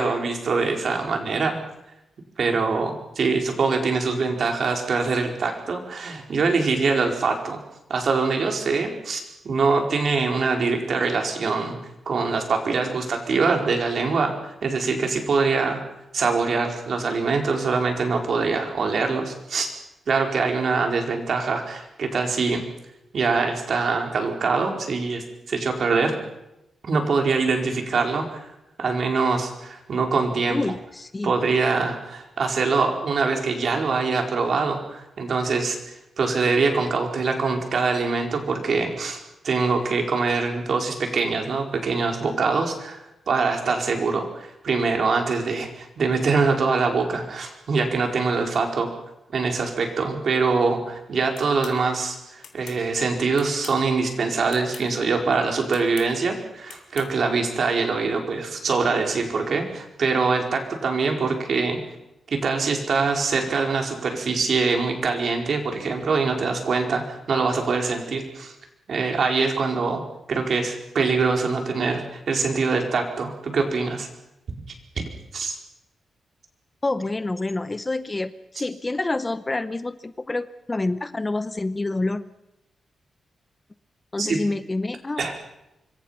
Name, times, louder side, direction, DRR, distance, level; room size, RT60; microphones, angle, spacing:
voice 1, 0.0-1.6 2.4-7.6 7.9-11.8 12.1-15.8 16.1-19.7 20.1-22.6 23.1-26.2 26.9-28.5 28.8-30.6 31.2-48.9 49.3-61.8 62.3-68.5 68.9-70.0 70.3-74.1 75.3-75.6 84.2-84.4 85.2-85.3, right 4 dB, 55° right, 3 dB, 4.6 m, -24 dB
voice 2, 30.5-31.3 76.8-82.2 84.1-85.3, left 2 dB, 20° left, 13 dB, 0.7 m, -27 dB
String-pull-lightswitch-severaltakes, 51.3-51.8 52.4-52.8 53.3-53.9 54.5-54.9 55.7-56.1 56.7-57.1, left 7 dB, 85° left, 3.2 m, -42 dB
26.5 x 23.5 x 5.8 m, 0.89 s
wide cardioid pair, 150°, 0 cm